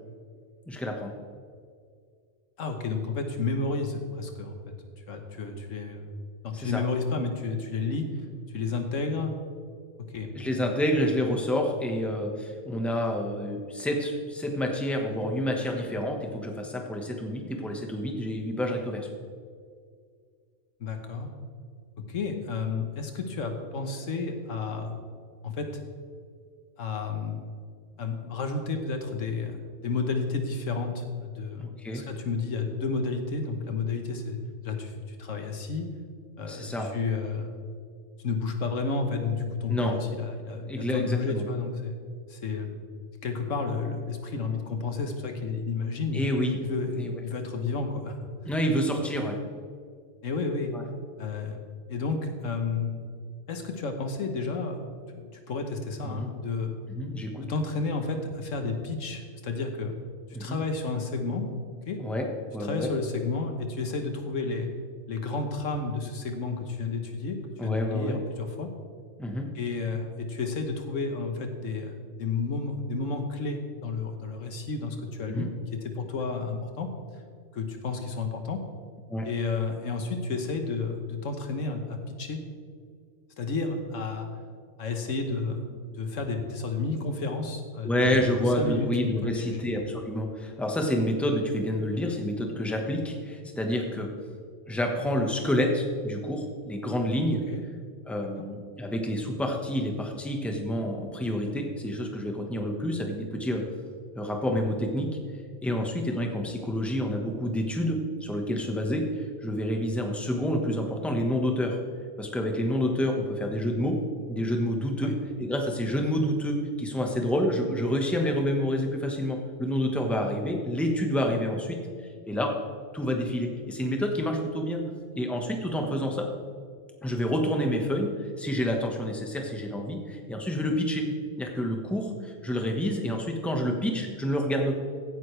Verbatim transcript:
jusqu'à l'apprendre. Ah OK, donc en fait, tu mémorises presque, en fait. Tu as tu, heu, tu les non, tu C'est les ça. mémorises pas, mais tu tu les lis, tu les intègres. OK. Je les intègre et je les ressors et heu, on a, heu, sept sept matières, voire huit matières différentes. Il faut que je fasse ça pour les sept ou huit et pour les sept ou huit, j'ai huit pages recto verso. D'accord. OK, hem, est-ce que tu as pensé à en fait, à, mmh, à mmh, rajouter peut-être des des modalités différentes de parce que OK, là, tu me dis, il y a deux modalités, donc la modalité, c'est déjà tu tu travailles assis, c'est heu, tu, ça. heu, tu ne bouges pas vraiment, en fait, donc du coup, ton corps aussi, Non, il a il a il a le égla temps de bouger, tu exactement. vois? Donc c'est c'est, heu, quelque part, le le l'esprit, il a envie de compenser, c'est pour ça qu'il imagine, Et il il oui, veut et il ouais. veut être vivant, quoi. Ouais, il veut sortir, ouais. Et oui, oui, Ouais. heu et donc, hem, est-ce que tu as pensé déjà, tu tu pourrais tester ça, Mmh hein, mh. de Mmh mh, de j'écoute. t'entraîner, en fait, à faire des pitchs? C'est-à-dire que tu Mmh mh. travailles sur un segment, OK? Ouais, Tu ouais, travailles sur ouais. le segment et tu essayes de trouver les les grandes trames de ce segment que tu viens d'étudier, que tu viens de Ouais, ouais, lire ouais. plusieurs fois Mmh mh. et heu et tu essayes de trouver, en fait, des, heu, des moments des moments clés dans le dans le récit, dans ce que tu as Mmh lu, mh. qui étaient pour toi importants, que tu penses qu'ils sont importants Ouais. et heu et ensuite tu essayes de de t'entraîner à à pitcher, c'est-à-dire à à essayer de de faire des des sortes de mini conférences, heu, Ouais, je de de vois, cinq de minutes oui, de que tu réciter, absolument. Alors ça, c'est une méthode, tu fais bien de me le dire, c'est une méthode que j'applique. C'est-à-dire que j'apprends le squelette du cours, les grandes lignes, OK. hem, avec les sous-parties et les parties quasiment en priorité. C'est les choses que je vais retenir le plus avec des petits, heu, rapports mémotechniques et ensuite, étant donné qu'en psychologie, on a beaucoup d'études sur lesquelles se baser, je vais réviser en second, le plus important, les noms d'auteurs. Parce qu'avec les noms d'auteurs, on peut faire des jeux de mots, des jeux de mots douteux Oui. et grâce à ces jeux de mots douteux qui sont assez drôles, je je réussis à me les remémoriser plus facilement. Le nom d'auteur va arriver, l'étude va arriver ensuite et là, tout va défiler et c'est une méthode qui marche plutôt bien et ensuite, tout en faisant ça, je vais retourner mes feuilles, si j'ai l'attention nécessaire, si j'ai l'envie et ensuite je vais le pitcher. C'est-à-dire que le cours, je le révise et ensuite quand je le pitch, je ne le regarde pas.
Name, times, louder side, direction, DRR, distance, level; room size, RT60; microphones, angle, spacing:
voice 1, 0.7-1.1 6.5-6.8 10.3-19.1 31.6-32.1 36.4-36.9 39.7-39.9 40.7-41.4 46.1-46.6 46.9-47.1 48.4-49.4 50.7-50.8 56.0-56.3 57.0-57.4 60.3-60.6 62.0-62.2 62.5-62.9 67.6-68.2 69.2-69.5 75.3-75.5 79.1-79.3 87.8-94.1 94.7-97.4 98.1-103.6 104.1-105.1 105.6-111.8 112.2-114.0 114.3-115.1 115.4-121.8 122.2-122.5 122.9-124.8 125.1-126.3 127.0-131.1 131.4-134.8, equal, ahead, 2 dB, 1.2 m, -28 dB
voice 2, 2.6-4.6 5.1-6.1 6.4-8.1 8.5-9.3 10.1-10.3 20.8-21.3 22.0-25.0 25.4-25.7 26.8-27.4 28.0-34.4 34.6-35.9 36.4-37.5 38.2-42.0 42.3-42.8 43.2-46.3 46.6-48.1 50.2-50.8 51.2-51.6 51.9-52.9 53.5-56.7 57.4-60.0 60.4-61.5 61.9-62.0 62.6-64.7 65.1-68.7 69.5-76.9 77.5-78.6 79.2-82.4 83.4-84.3 84.8-88.3 88.5-88.9 89.2-89.7 97.5-97.6 115.0-115.1 126.0-126.1, left 4 dB, 80° left, 5 dB, 1.5 m, -31 dB
15.5 x 9.6 x 3.3 m, 2.1 s
omnidirectional pair, 1.3 m